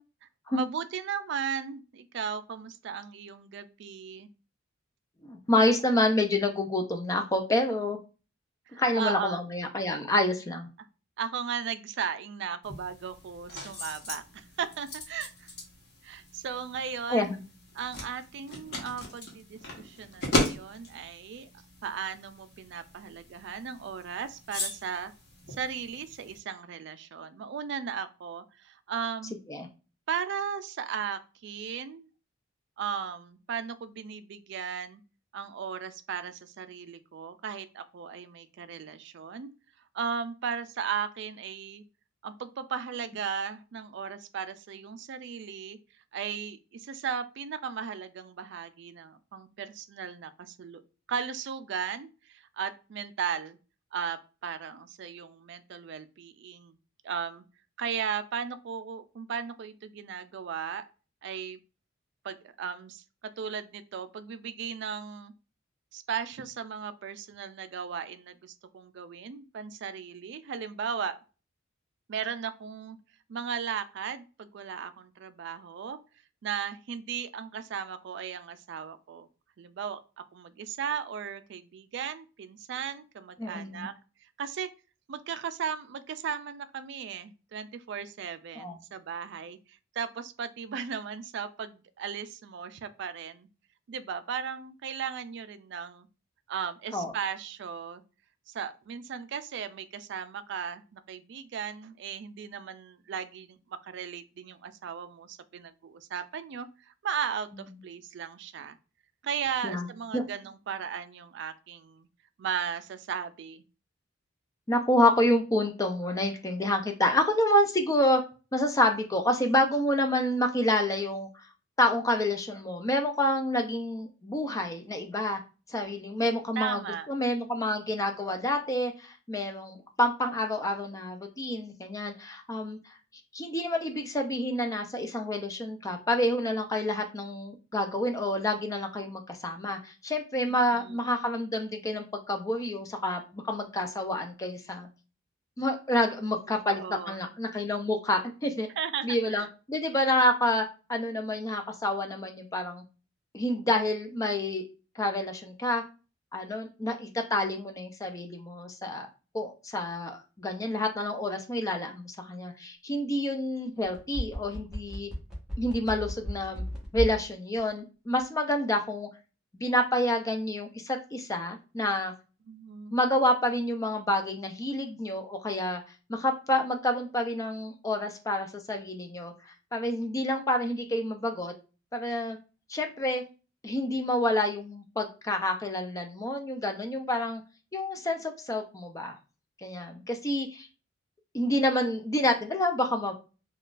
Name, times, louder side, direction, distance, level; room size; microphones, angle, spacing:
voice 1, 0.5-4.3 8.7-9.4 11.2-15.5 16.0-17.3 17.7-21.5 21.8-25.1 25.6-29.3 30.1-32.1 32.8-35.0 35.3-39.5 39.9-41.8 42.2-45.8 46.1-50.8 51.1-53.6 53.9-56.8 57.0-57.4 57.8-60.8 61.2-61.6 62.2-65.3 65.9-71.2 72.1-73.0 73.3-76.0 76.4-79.3 79.6-83.9 84.4-84.7 85.1-89.6 90.0-93.5 93.9-96.1 96.5-98.0 98.5-103.6 103.8-108.8 109.2-112.1 112.4-113.6 126.6-127.1 140.5-141.0 146.7-147.3 148.8-149.5 172.5-173.0, right 7 dB, 60° right, 0.3 m, -36 dB
voice 2, 5.2-8.0 8.8-10.7 17.1-17.4 29.5-29.7 83.4-83.9 88.6-88.8 96.9-97.1 109.6-109.9 110.1-110.2 114.7-118.2 118.5-121.3 121.8-125.4 125.7-132.8 133.3-144.9 145.6-148.7 149.0-150.6 150.9-152.8 153.3-154.6 155.0-155.8 156.3-159.1 159.3-165.1 165.6-166.6 166.9-169.1 169.5-172.1 172.9-175.8 176.1-181.5 181.9-182.4 182.7-183.2 183.6-187.4 187.7-189.1 189.6-190.7 191.3-193.1, left 1 dB, 15° left, 0.5 m, -28 dB
Opening Lock, 12.6-26.4, left 1 dB, 55° left, 1.0 m, -37 dB
sound 1, 163.8-167.2 167.6-167.7, equal, 5° right, 1.0 m, -34 dB
3.6 x 2.3 x 2.4 m
head